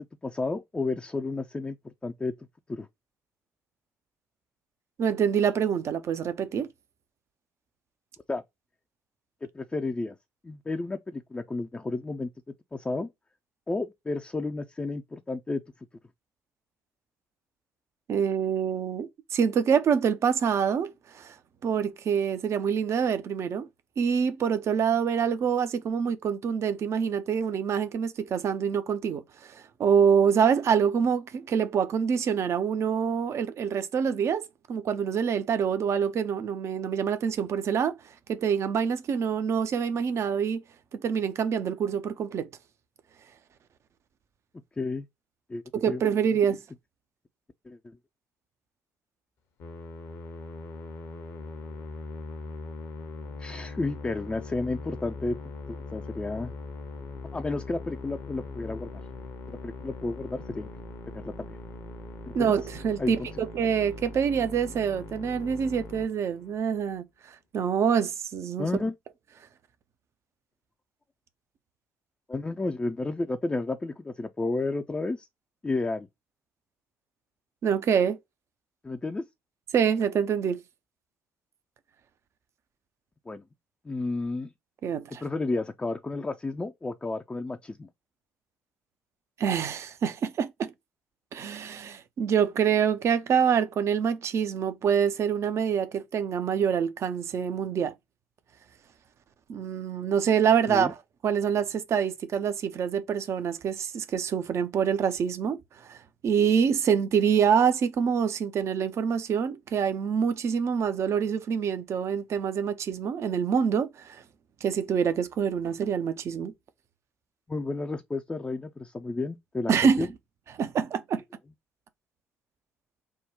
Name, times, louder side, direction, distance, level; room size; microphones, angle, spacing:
voice 1, 0.2-2.3 2.7-2.9 8.3-8.4 9.5-10.2 10.4-12.3 12.7-13.1 13.7-15.6 44.8-45.1 45.5-46.0 47.6-48.0 53.4-55.4 55.7-56.5 57.3-59.0 59.6-60.7 61.1-61.6 62.4-62.5 63.0-63.1 68.6-68.9 72.3-75.3 75.6-76.1 78.8-79.3 83.3-83.4 83.8-84.5 85.2-87.9 100.7-100.9 117.5-119.7 120.0-120.1, left 3 dB, 15° left, 0.5 m, -32 dB
voice 2, 5.0-6.7 18.1-21.3 21.6-23.7 24.0-38.0 38.3-40.6 40.9-42.5 45.7-46.6 62.3-68.7 77.6-78.2 79.7-80.6 84.8-85.2 89.4-90.7 91.3-97.9 99.5-101.0 101.2-105.6 105.9-114.2 114.6-116.5 119.7-120.1 120.6-121.2, right 7 dB, 45° right, 0.6 m, -26 dB
Musical instrument, 49.6-66.7, left 3 dB, 55° left, 0.8 m, -41 dB
3.7 x 2.2 x 4.2 m
figure-of-eight pair, 50°, 6 cm